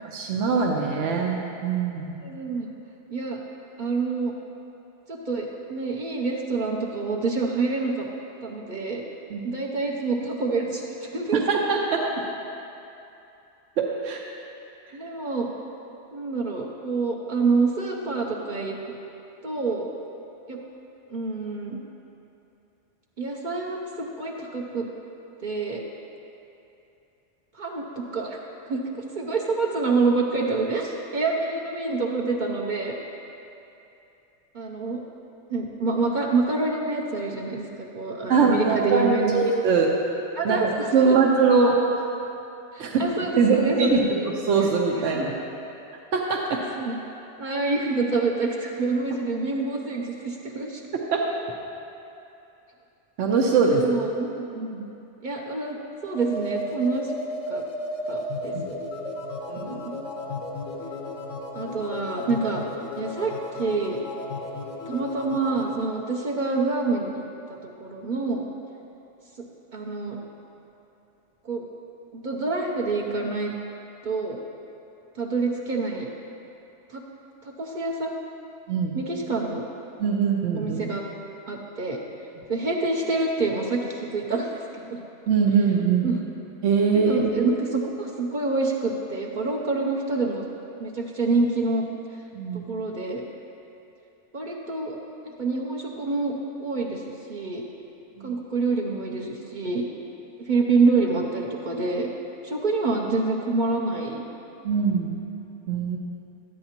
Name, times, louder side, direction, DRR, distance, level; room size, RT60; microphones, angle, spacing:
voice 1, 0.0-2.2 9.3-9.4 11.5-12.0 13.8-14.2 38.3-39.9 40.4-40.6 40.9-41.8 42.8-44.2 44.5-45.3 46.1-46.6 51.1-51.2 53.2-53.8 58.5-58.6 59.5-59.7 78.7-79.0 80.0-80.8 85.3-86.1 86.6-87.3 92.3-92.7 98.2-98.3 104.6-105.2 105.7-106.0, right 5 dB, 80° right, -2 dB, 1.0 m, -22 dB
voice 2, 2.2-2.7 3.1-3.4 3.8-4.3 5.1-8.1 8.4-9.0 9.4-11.4 14.9-15.5 16.1-18.8 19.4-19.8 20.5-20.6 21.1-21.8 23.2-24.9 25.4-25.8 27.5-28.4 28.7-32.9 34.5-35.0 35.5-39.6 40.4-40.6 41.0-41.2 42.7-44.0 44.6-44.7 45.1-45.3 46.8-46.9 47.4-50.8 53.6-54.3 54.5-54.9 55.2-57.1 57.5-57.6 58.1-58.5 59.6-59.9 61.5-62.6 63.0-64.0 64.9-67.3 67.6-68.5 69.7-70.2 71.4-71.6 72.1-73.5 74.0-74.4 75.2-76.1 76.9-77.0 77.4-78.1 78.9-79.7 80.6-81.0 81.5-82.0 82.5-85.0 86.0-86.1 86.9-90.4 90.8-91.9 92.5-93.2 94.3-95.0 95.4-96.3 96.6-97.0 97.3-97.6 98.2-99.8 100.4-102.1 102.4-104.2, right 3 dB, 50° right, -1 dB, 0.7 m, -27 dB
sound 1, 56.1-65.9, left 1 dB, 90° left, 1.2 m, -34 dB
12.0 x 8.9 x 2.9 m, 2.8 s
omnidirectional pair, 1.2 m